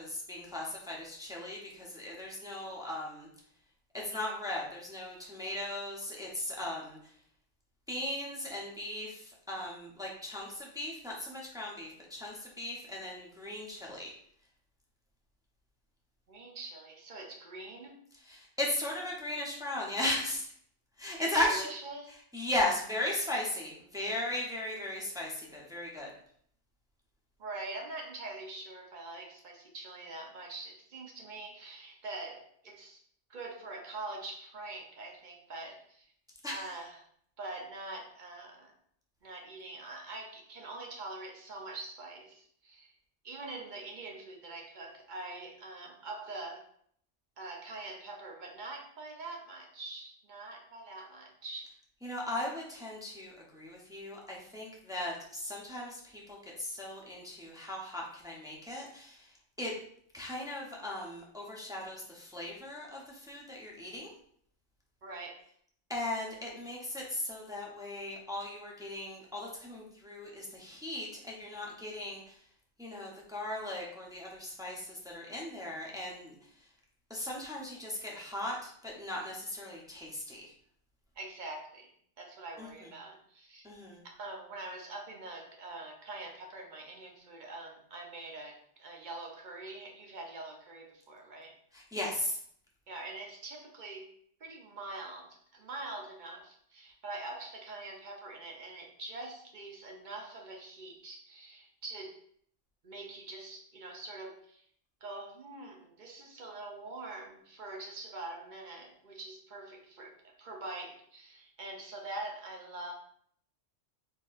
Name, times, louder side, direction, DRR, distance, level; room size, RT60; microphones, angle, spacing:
voice 1, 0.0-3.3 3.9-7.0 7.9-14.1 18.3-20.5 21.0-21.6 22.3-26.1 36.4-36.5 52.0-59.3 59.6-59.7 60.1-64.1 65.9-72.4 72.8-76.3 77.1-80.5 82.6-82.7 83.6-84.0 91.7-92.4, left 1 dB, 5° right, -3 dB, 0.6 m, -37 dB
voice 2, 16.3-18.0 21.2-22.1 27.4-33.0 33.3-36.1 36.5-37.1 37.4-38.7 39.2-42.9 43.2-46.7 47.4-51.8 65.0-65.4 81.2-83.7 84.0-91.5 92.9-94.1 94.4-102.2 102.8-104.6 105.0-112.9, right 2 dB, 45° right, 1 dB, 0.7 m, -44 dB
4.3 x 3.5 x 2.5 m, 0.63 s
omnidirectional pair, 1.2 m